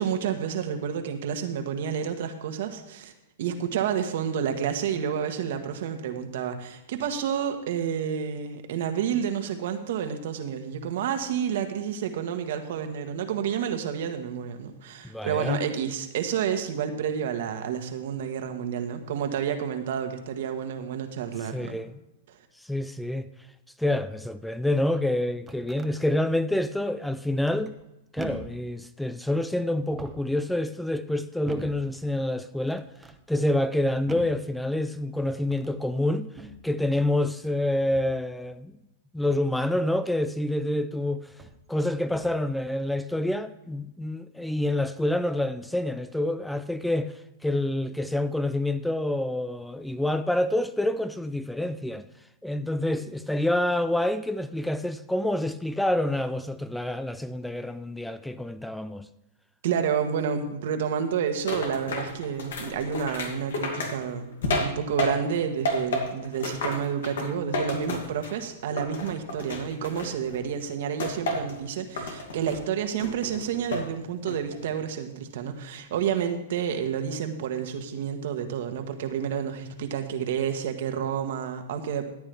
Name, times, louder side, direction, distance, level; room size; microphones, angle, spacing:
voice 1, 0.0-3.1 3.4-21.8 22.3-22.4 59.6-64.3 64.6-82.0, right 8 dB, 70° right, 1.4 m, -30 dB
voice 2, 15.0-15.6 21.5-22.0 22.6-23.3 23.8-27.7 28.1-32.9 33.3-38.8 39.1-41.3 41.7-47.1 47.4-52.1 52.4-59.1, left 1 dB, 5° left, 0.4 m, -27 dB
sound 1, 25.5-25.9 27.4-27.8 28.2-28.7 29.8-30.4 31.4-31.9 32.7-33.2 34.1-34.5 35.4-35.8 36.3-36.7 37.9-38.2 40.3-40.4 41.3-41.6 42.0-42.4, right 3 dB, 15° right, 1.0 m, -42 dB
sound 2, 61.5-65.4 65.7-68.4 68.8-70.4 71.0-71.6 72.0-72.6 73.0-73.9 74.3-74.7, left 2 dB, 80° left, 2.3 m, -31 dB
14.0 x 8.9 x 3.4 m
hypercardioid pair, 130°, 0 cm